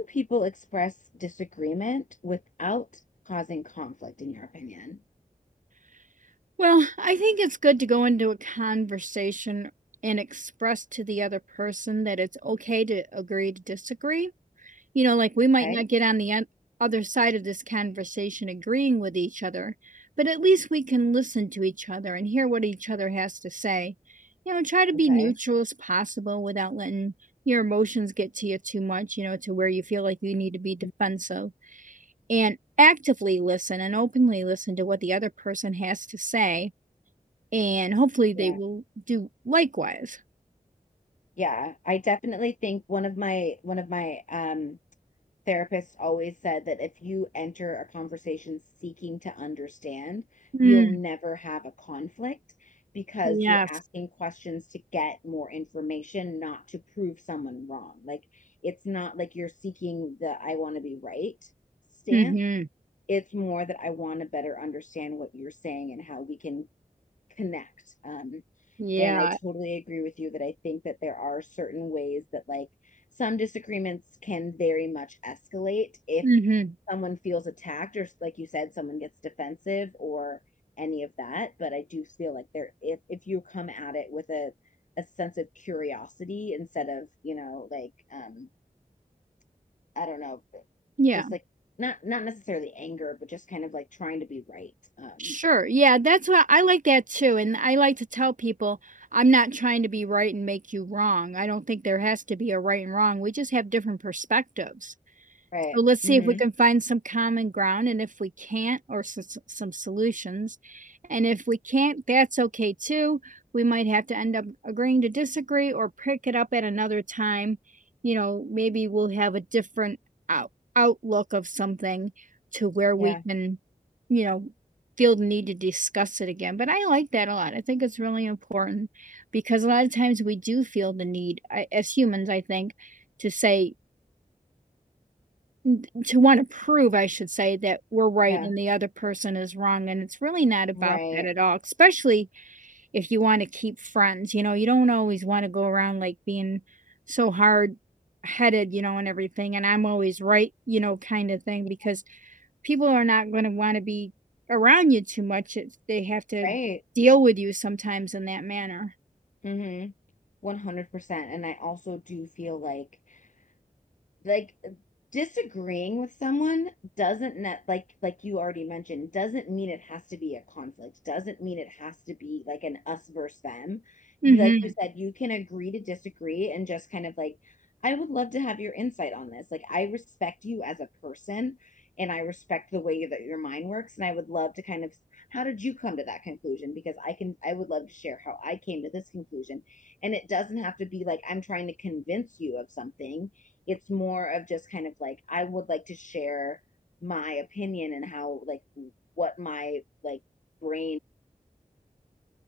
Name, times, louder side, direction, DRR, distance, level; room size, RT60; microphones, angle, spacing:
voice 1, 0.0-5.0 15.6-15.8 25.1-25.3 30.8-30.9 38.4-38.6 41.4-44.8 45.5-61.5 62.1-62.4 63.1-66.7 67.4-67.7 68.0-68.4 69.0-76.3 76.9-80.4 80.8-84.5 85.0-88.5 90.0-90.6 91.1-91.2 91.8-94.7 95.0-95.3 105.5-105.8 106.0-106.4 123.0-123.2 138.3-138.5 140.8-141.3 156.4-156.8 159.4-159.9 160.4-163.2 164.2-164.8 165.1-174.5 174.8-177.5 177.8-193.3 193.7-196.6 197.0-198.9 199.2-200.2 200.6-201.0, left 3 dB, 60° left, 0.9 m, -32 dB
voice 2, 6.6-9.7 10.0-14.3 14.9-16.5 16.8-19.7 20.2-23.9 24.5-27.1 27.5-31.5 32.3-36.7 37.5-40.2 50.5-51.0 53.2-53.7 62.1-62.7 68.8-69.4 76.2-76.7 91.0-91.3 95.2-98.8 99.1-104.9 105.7-117.6 118.0-120.0 120.3-120.5 120.7-122.1 122.5-123.6 124.1-124.5 125.0-132.9 133.2-133.7 135.6-142.6 142.9-146.6 147.1-147.8 148.2-152.0 152.6-154.1 154.5-156.5 157.0-158.9 174.2-174.7, right 3 dB, 60° right, 1.3 m, -24 dB
open air
wide cardioid pair, 50°, 15 cm